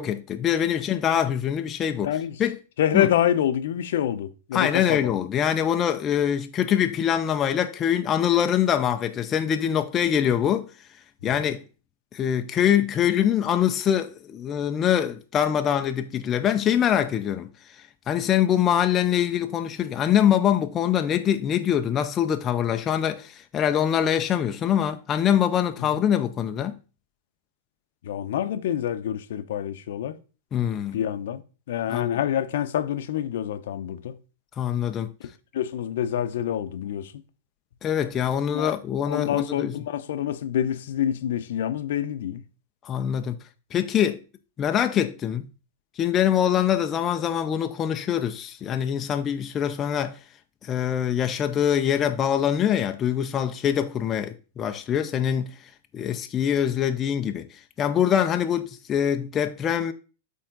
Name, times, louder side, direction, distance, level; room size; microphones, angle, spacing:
voice 1, 0.0-2.6 2.9-3.1 4.5-10.7 11.2-11.6 12.1-17.5 18.1-26.8 30.5-31.0 31.9-32.2 34.6-35.1 37.8-39.8 42.8-43.4 43.7-44.2 44.6-45.5 46.0-50.2 50.6-55.6 55.9-57.5 57.8-59.9, left 9 dB, 30° left, 0.6 m, -24 dB
voice 2, 2.0-2.4 2.8-5.1 11.2-11.4 28.0-30.1 30.9-31.4 31.7-34.2 35.5-37.1 38.5-38.7 39.1-42.4, left 10 dB, 70° left, 0.8 m, -27 dB
8.5 x 3.7 x 3.9 m
hypercardioid pair, 125°, 0 cm